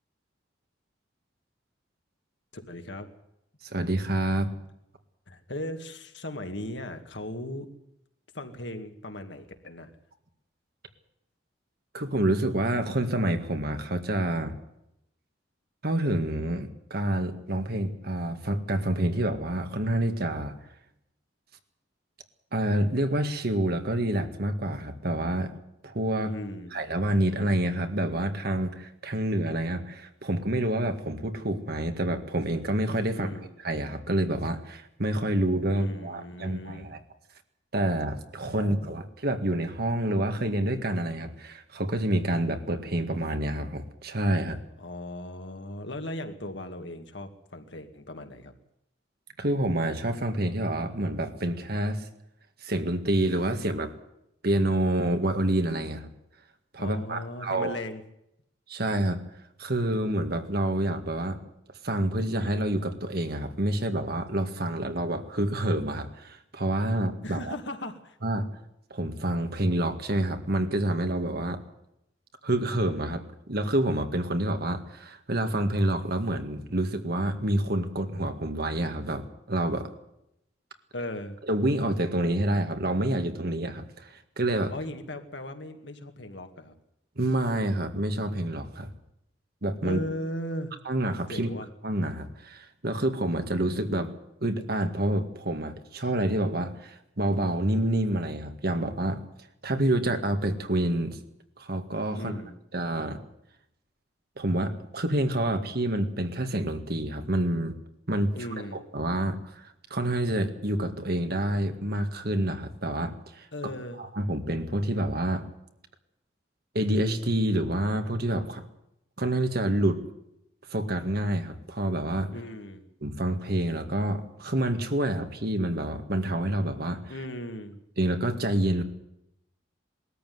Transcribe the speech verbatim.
สวัสดีครับสวัสดีครับเออสมัยนี้อ่ะเขาฟังเพลงประมาณไหนกันนะคือผมรู้สึกว่าคนสมัยผมอ่ะเขาจะเข้าถึงการร้องเพลงอ่าฟังการฟังเพลงที่แบบว่าค่อนข้างที่จะอ่าเรียกว่าชิลแล้วก็รีแลกซ์มากกว่าครับแบบว่าพวกอืมไหละวานิดอะไรเงี้ยครับแบบว่าทางทางเหนืออะไรอ่ะผมก็ไม่รู้ว่าแบบผมพูดถูกไหมแต่แบบผมเองก็ไม่ค่อยได้ฟังเพลงไทยอะครับก็เลยแบบว่าไม่ค่อยรู้ด้วยอืว่ายังไงอะไร มแต่คนที่แบบอยู่ในห้องหรือว่าเคยเรียนด้วยกันอะไรครับเขาก็จะมีการแบบเปิดเพลงประมาณเนี้ยครับผมใช่ครับอ๋อแล้วแล้วอย่างตัววาเราเองชอบฟังเพลงประมาณไหนครับคือผมอะชอบฟังเพลงที่แบบว่าเหมือนแบบเป็นแค่เสียงดนตรีหรือว่าเสียงแบบเปียโนไวโอลินอะไรเงี้ยครับเพราะอ๋อแบบว่าเราเพลงบรรเลงใช่ครับคือเหมือนแบบเราอยากแบบว่าฟังเพื่อที่จะให้เราอยู่กับตัวเองอะครับไม่ใช่แบบว่าเราฟังแล้วเราแบบฮึกเหิมอะครับเพราะว่าแบบว่าผมฟังเพลงล็อกใช่ไหมครับมันก็จะทำให้เราแบบว่าฮึกเหิมอะครับแล้วคือผมอะเป็นคนที่แบบว่า เวลาฟังเพลงร็อกแล้วเหมือนรู้สึกว่ามีคนกดหัวผมไว้อะครับแบบเราแบบเออจะวิ่งออกจากตรงนี้ให้ได้ครับเราไม่อยากอยู่ตรงนี้อะครับก็เลยแบบอ๋ออย่างนี้แปลแปลว่าไม่ไม่ชอบเพลงล็อกอะครับไม่ครับไม่ชอบเพลงร็อกครับแบบเมันออคลั่งอะครับพี่มันเจ๋งว่ะคลั่งอะครับแล้วคือผมอาจจะรู้สึกแบบอึดอัดเพราะแบบผมอะชอบอะไรที่แบบว่าเบาๆนิ่มๆอะไรครับอย่างแบบว่าถ้าพี่รู้จัก Aphex Twins เขาก็ค่อนอืมข้างจะ ผมว่าคือเพลงเขาอะพี่มันเป็นแค่เสียงดนตรีครับมันมันช่วยอืมผมแบบว่าค่อนข้างที่จะอยู่กับตัวเองได้มากขึ้นนะครับแบบว่าเอก่อนหอน้าผมเป็นพวกที่แบบว่า เอ ดี เอช ดี หรือว่าพวกที่แบบค่อนข้างที่จะหลุดโฟกัสง่ายครับพอแบบว่าอืมผมฟังเพลงแล้วก็คือมันช่วยอะพี่มันแบบว่าบรรเทาให้เราแบบว่าอืมเองแล้วก็ใจเย็น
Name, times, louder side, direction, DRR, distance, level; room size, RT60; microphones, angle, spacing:
voice 1, 2.5-3.1 5.3-7.7 8.3-9.9 26.3-26.8 33.1-33.5 35.7-36.9 38.6-38.8 44.8-48.5 56.8-58.0 67.2-68.2 80.9-81.4 84.7-86.7 89.8-90.7 91.3-91.7 102.1-102.6 108.3-108.8 113.5-114.1 122.3-122.9 127.1-127.8, left 1 dB, 70° left, 6 dB, 2.2 m, -37 dB
voice 2, 3.6-4.5 11.9-14.5 15.8-20.5 22.5-25.5 25.8-26.3 26.7-33.3 33.6-37.0 37.7-44.6 49.4-52.1 52.6-53.9 54.4-56.1 56.7-57.8 58.7-59.2 59.6-61.4 61.8-67.5 68.2-68.5 68.9-71.6 72.4-79.9 81.5-84.7 87.2-88.9 89.6-90.0 90.9-91.5 91.8-94.1 94.4-99.3 99.6-101.2 101.6-102.4 102.7-103.2 104.4-107.7 108.1-108.3 108.7-113.5 114.0-115.4 116.7-118.6 119.2-120.0 120.7-122.3 123.0-127.0 128.0-128.8, right 1 dB, 55° right, 7 dB, 2.0 m, -28 dB
20.0 x 13.5 x 9.6 m, 0.82 s
head